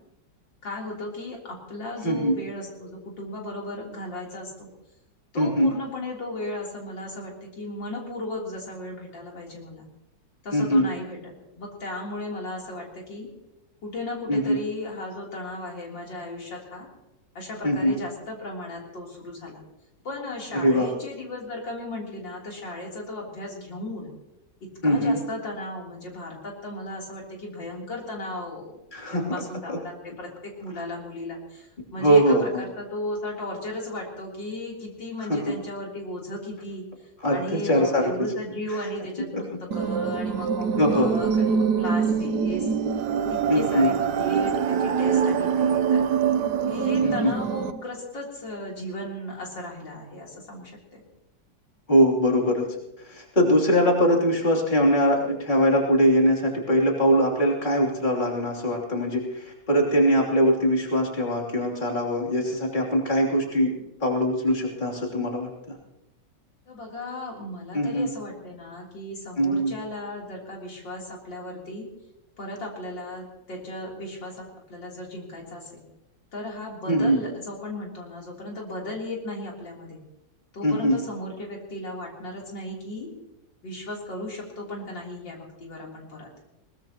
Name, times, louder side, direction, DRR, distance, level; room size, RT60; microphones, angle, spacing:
voice 1, 0.6-4.7 5.3-9.9 10.4-13.3 13.8-16.9 17.3-19.6 20.0-24.1 24.8-28.7 29.0-36.8 37.3-39.5 39.7-42.6 43.3-46.1 46.6-51.0 66.7-71.9 72.4-75.8 76.3-80.0 80.5-83.1 83.6-86.3, left 1 dB, 90° left, -2 dB, 4.3 m, -35 dB
voice 2, 2.0-2.3 5.4-5.7 10.5-10.9 14.3-14.5 17.6-17.9 20.5-20.9 24.8-25.2 28.9-29.3 32.0-32.4 35.2-35.5 37.2-38.1 39.3-39.4 40.8-41.1 43.5-43.9 47.0-47.3 51.9-52.7 53.0-63.7 64.0-65.8 67.7-68.1 69.4-69.7 76.9-77.2 80.6-81.0, equal, 25° left, -3 dB, 3.3 m, -22 dB
sound 1, 39.7-47.7, right 6 dB, 70° right, 1.4 m, -24 dB
21.5 x 20.0 x 3.0 m, 0.89 s
omnidirectional pair, 1.9 m